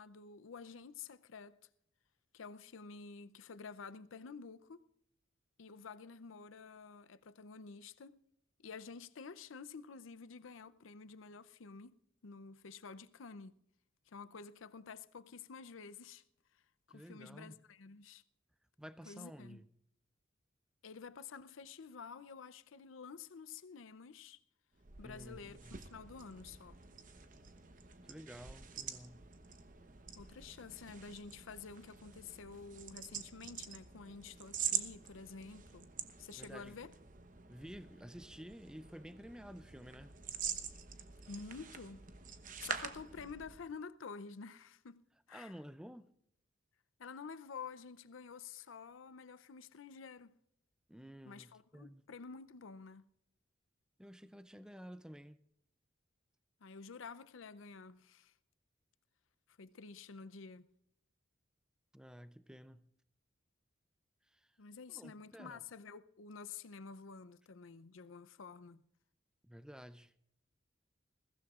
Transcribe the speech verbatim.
O Agente Secreto, que é um filme que foi gravado em Pernambuco e o Wagner Moura é protagonista. E a gente tem a chance, inclusive, de ganhar o prêmio de melhor filme no Festival de Cannes, que é uma coisa que acontece pouquíssimas vezes com Que filmes legal. brasileiros. Vai passar Pois é. onde? Ele vai passar no festival e eu acho que ele lança nos cinemas Hum, brasileiros no final do ano só. que legal, que legal. Outra chance, né, da gente fazer o que aconteceu recentemente, né, com A Gente Estou Aqui, por exemplo. Você chegou a Verdade. ver? Vi, assisti e foi bem premiado o filme, né? Muito. Só faltou o prêmio da Fernanda Torres, né? Ah, não levou? Ela não levou, a gente ganhou só melhor filme estrangeiro. Mas Hum, foi que um pena. prêmio muito bom, né? Eu achei que ela tinha ganhado também. Aí eu jurava que ela ia ganhar. Foi triste no dia. Ah, que pena. Mas é isso, né? Bom, Muito é, massa ver o, o nosso cinema voando também, de alguma forma. verdade.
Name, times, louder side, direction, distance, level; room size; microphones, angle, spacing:
voice 1, 0.0-1.6 2.3-4.8 5.6-8.2 8.6-13.5 14.1-16.2 16.9-18.2 19.1-19.6 20.8-24.4 25.0-25.6 25.9-26.8 30.1-35.9 36.2-36.9 41.3-42.0 42.6-45.0 45.3-45.6 47.0-50.4 51.2-53.1 56.6-58.3 59.6-60.7 64.6-68.8, left 5 dB, 85° left, 0.6 m, -50 dB
voice 2, 16.9-17.6 18.8-19.7 25.0-25.8 28.1-29.2 36.4-36.8 37.5-40.1 45.3-46.1 50.9-52.0 54.0-55.4 61.9-62.8 64.3-64.5 64.9-65.6 69.4-70.1, equal, 5° right, 0.4 m, -52 dB
sound 1, 24.8-43.7, right 8 dB, 45° right, 0.9 m, -46 dB
21.5 x 15.5 x 2.4 m
head